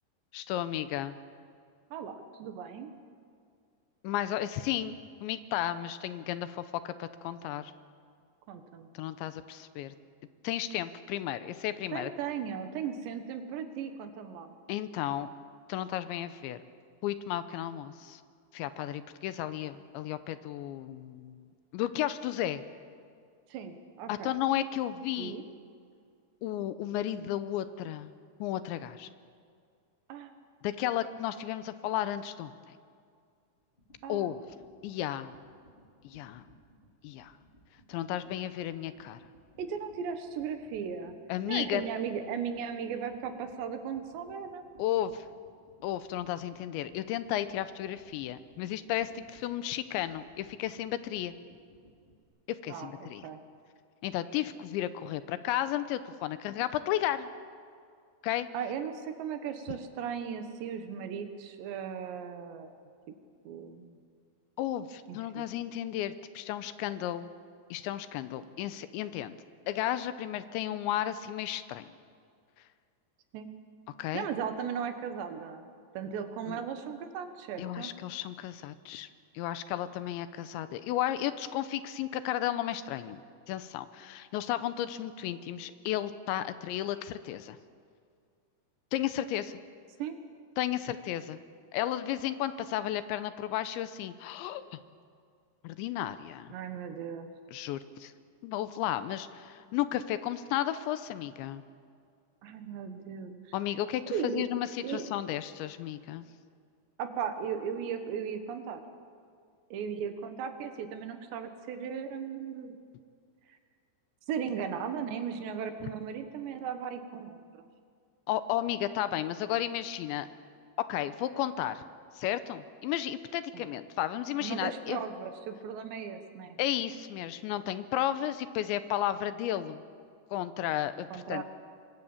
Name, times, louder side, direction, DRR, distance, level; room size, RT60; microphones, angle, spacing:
voice 1, 0.3-1.1 4.0-7.7 8.9-9.9 10.4-12.1 14.7-15.3 15.7-16.6 17.0-18.2 18.5-22.6 24.1-25.5 26.4-28.1 28.4-29.1 30.6-32.5 34.1-34.4 34.8-35.3 36.0-36.4 37.0-37.3 37.9-39.2 41.3-41.8 44.8-45.2 45.8-51.3 52.5-53.3 54.0-57.3 58.2-58.5 64.6-67.3 67.7-69.4 69.7-71.9 74.0-74.3 76.5-76.6 77.6-79.1 79.3-83.2 83.5-87.6 88.9-89.6 90.6-91.4 91.7-94.8 95.6-96.5 97.5-98.1 98.4-101.6 103.5-106.3 118.3-120.3 120.9-121.8 122.2-125.0 126.6-129.8 130.3-131.4, left 12 dB, 85° left, 12 dB, 3.1 m, -33 dB
voice 2, 1.9-2.9 8.5-8.9 11.9-14.6 23.5-24.3 25.2-25.4 30.1-30.3 34.0-34.4 39.6-41.2 41.5-44.6 52.7-53.4 58.5-62.7 63.5-63.9 65.1-65.5 73.3-73.5 74.1-75.7 76.0-77.9 90.0-90.2 96.5-97.3 102.4-103.5 104.1-104.5 104.8-105.1 107.0-108.8 109.7-112.8 114.3-117.6 123.5-123.6 124.4-126.5 131.1-131.4, right 7 dB, 75° right, 7 dB, 3.6 m, -37 dB
sound 1, 33.6-52.2, equal, 10° left, 5.1 m, -61 dB
26.5 x 22.5 x 7.3 m, 2.2 s
omnidirectional pair, 5.2 m